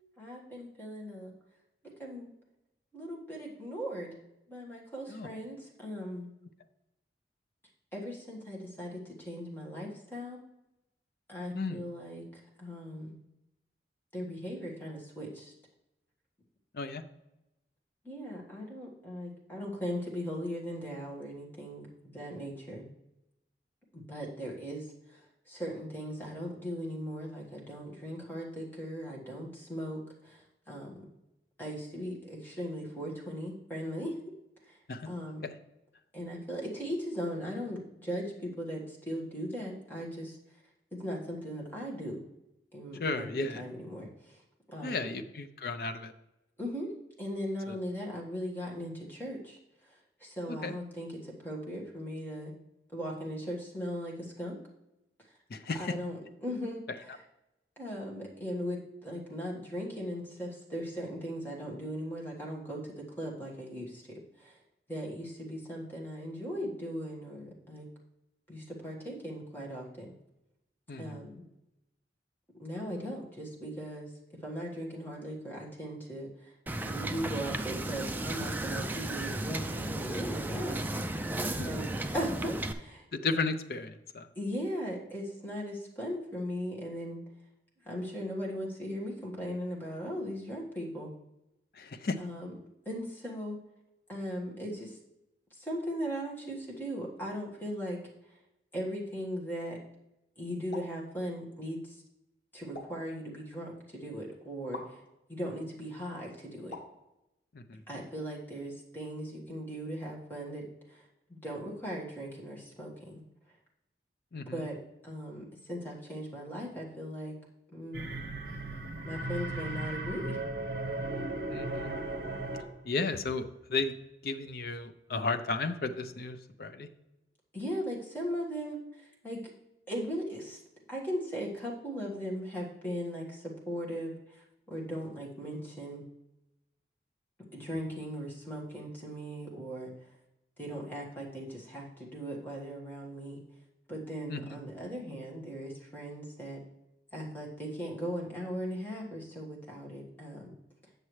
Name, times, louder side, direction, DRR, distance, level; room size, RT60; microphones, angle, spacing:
voice 1, 0.2-1.3 1.8-2.3 2.9-4.1 4.5-6.3 7.9-10.4 11.3-13.1 14.1-15.5 18.0-22.9 23.9-31.1 31.6-34.1 34.6-34.8 35.1-35.4 36.1-40.4 40.9-42.2 42.7-44.4 44.7-45.1 46.6-46.9 47.2-49.6 49.8-52.5 52.9-54.6 55.8-57.2 57.8-64.6 64.9-67.9 68.5-70.1 71.0-71.4 72.5-74.1 74.4-76.5 76.8-81.0 81.6-81.9 82.1-83.0 84.3-87.2 87.8-91.1 92.2-92.5 92.8-93.6 94.1-95.0 95.6-98.0 98.7-99.8 100.4-102.0 102.5-105.0 105.3-106.7 107.9-111.0 111.3-113.2 114.5-114.8 115.0-117.3 117.7-118.1 119.0-120.4 127.5-129.4 129.9-130.6 130.9-136.0 137.5-140.1 140.6-143.4 143.9-146.6 147.1-150.5, equal, 10° left, -3 dB, 1.5 m, -38 dB
voice 2, 43.0-43.6 44.8-46.1 47.7-47.8 50.6-50.7 55.5-55.9 70.9-71.2 81.6-81.7 83.1-84.3 91.7-92.2 107.5-107.8 114.3-114.6 121.5-121.9 122.8-124.0 124.2-126.9 144.3-144.6, left 3 dB, 55° left, 8 dB, 0.5 m, -34 dB
Wind / Boat Water vehicle, 76.7-82.7, right 1 dB, 10° right, 0.3 m, -34 dB
sound 1, 100.7-101.0 102.7-103.1 104.7-105.0 106.7-107.0, left 3 dB, 75° left, 1.8 m, -44 dB
sound 2, 117.9-122.9, right 2 dB, 65° right, 0.8 m, -36 dB
8.5 x 6.6 x 3.2 m, 0.90 s
head